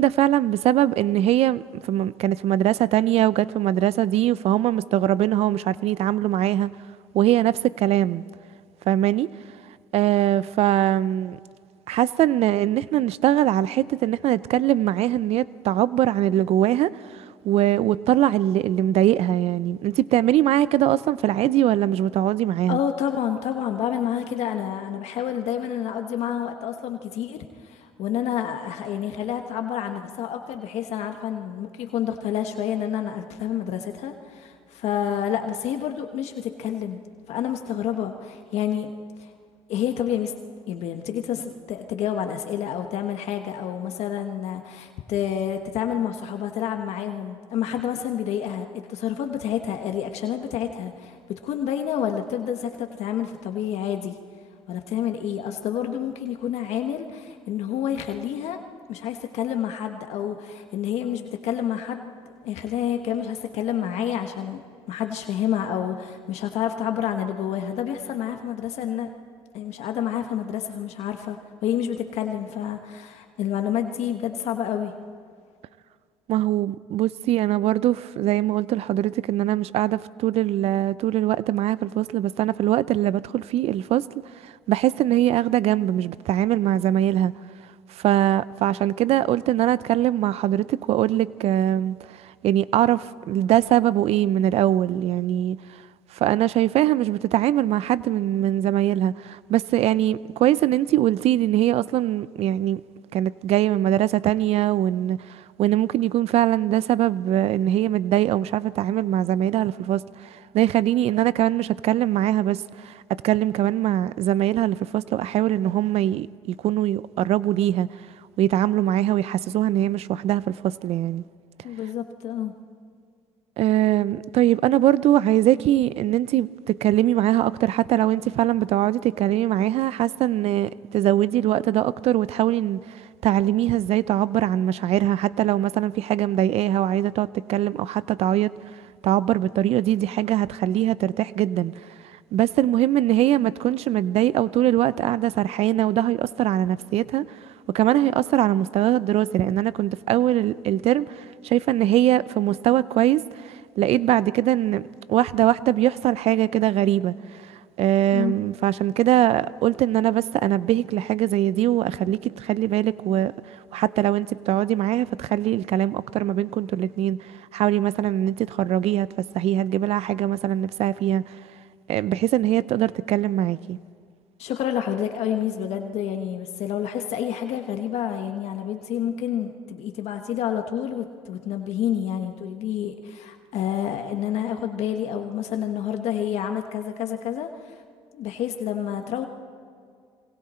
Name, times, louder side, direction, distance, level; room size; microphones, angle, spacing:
voice 1, 0.0-6.7 7.1-8.2 8.9-9.3 9.9-11.4 11.9-22.8 76.3-84.0 84.4-87.3 88.0-92.0 92.4-95.6 96.1-102.8 103.1-110.0 110.3-117.9 118.4-121.2 123.6-138.5 139.0-141.7 142.3-147.3 147.7-171.3 171.9-173.8, right 13 dB, 70° right, 0.5 m, -22 dB
voice 2, 22.7-38.9 39.2-39.3 39.7-40.3 40.7-54.2 54.7-58.6 58.9-69.1 69.5-74.9 121.6-122.5 158.1-158.3 174.4-187.8 188.1-189.3, left 10 dB, 75° left, 1.4 m, -29 dB
28.5 x 23.0 x 4.4 m
supercardioid pair, 85°, 11 cm